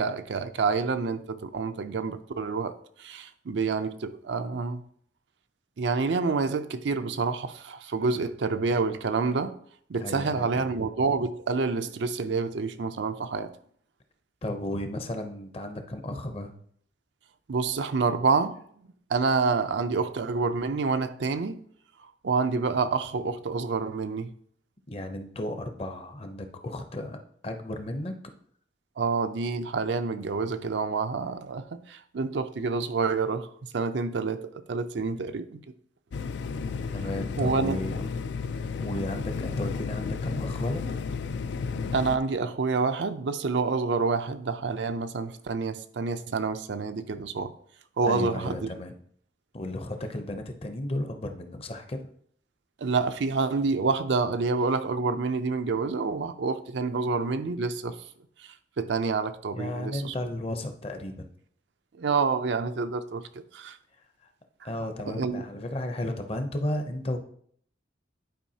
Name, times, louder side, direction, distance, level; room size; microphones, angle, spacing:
voice 1, 0.0-2.7 3.0-4.8 5.8-9.6 9.9-13.5 17.5-18.6 19.1-21.6 22.2-24.3 29.0-33.5 33.7-35.6 37.4-37.8 41.9-47.5 48.0-48.6 52.8-57.9 58.8-60.1 62.0-63.2 63.5-63.8 65.1-65.4, right 4 dB, 80° right, 0.5 m, -28 dB
voice 2, 10.0-10.7 14.4-16.5 24.9-28.2 36.9-38.1 38.8-40.9 48.0-48.9 49.5-52.0 59.5-61.3 64.2-64.3 64.6-67.2, left 1 dB, 35° left, 0.6 m, -34 dB
sound 1, 36.1-42.2, left 5 dB, 85° left, 0.4 m, -32 dB
10.0 x 4.6 x 2.8 m
head